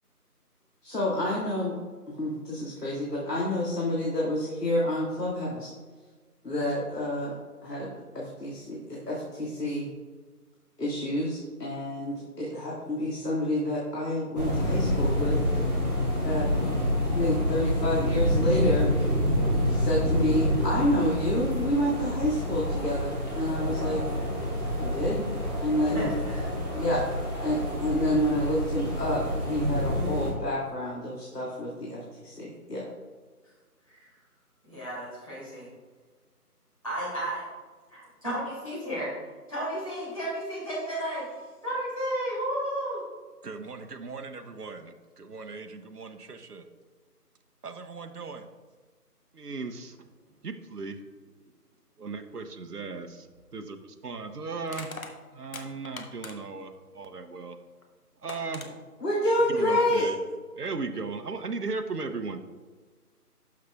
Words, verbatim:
So I know this is crazy, but I know somebody that was here on Clubhouse that uh, had F T C, F T C issues, and it happened to be somebody that I went to high school with. That I think thirty-five years later said to me, "I know you. We went to high school together." And I was like, "You did?" And then, yeah. And, and then when I looked him up, he had a whole background of stuff with the F T C. Yeah. Yeah, that's crazy. I, I, Tony C's here. Tony C, Tony C, take the night. Tony C, woo! Good morning, good morning, everyone. Good morning, Adrian. Good morning, Trisha. How's everyone doing? Means usually when that question is asked, there's a response. Uh, I'm not feeling all all that well. Uh, We're doing great. There we go. I, I need to hear from everyone.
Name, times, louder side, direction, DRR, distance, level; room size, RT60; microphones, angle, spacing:
voice 1, 0.8-1.7 2.1-5.7 6.4-7.3 7.6-9.9 10.8-15.4 16.2-16.5 17.1-18.9 19.7-24.0 24.8-25.3 25.6-26.1 26.7-27.0 27.4-32.9 58.6-58.7 59.0-60.1, left 1 dB, 80° left, -4 dB, 1.9 m, -28 dB
sound 1, 14.4-30.3, equal, 25° right, 1.5 m, -27 dB
voice 2, 25.9-26.4 33.9-34.0 34.6-35.7 36.8-37.4 37.9-39.1 39.5-41.3 41.6-43.0, right 1 dB, 20° left, -9 dB, 2.3 m, -33 dB
voice 3, 43.4-46.6 47.6-48.5 49.3-50.0 50.4-51.0 52.0-53.3 53.5-53.8 54.0-54.9 55.3-57.6 58.2-58.7 59.5-60.2 60.6-62.4, right 4 dB, 75° right, 7 dB, 0.9 m, -37 dB
Crushing, 53.3-53.4 54.7-56.6 57.8-57.9 58.3-58.7, left 3 dB, 60° left, 1.0 m, -41 dB
12.0 x 5.8 x 2.4 m, 1.4 s
figure-of-eight pair, 175°, 47 cm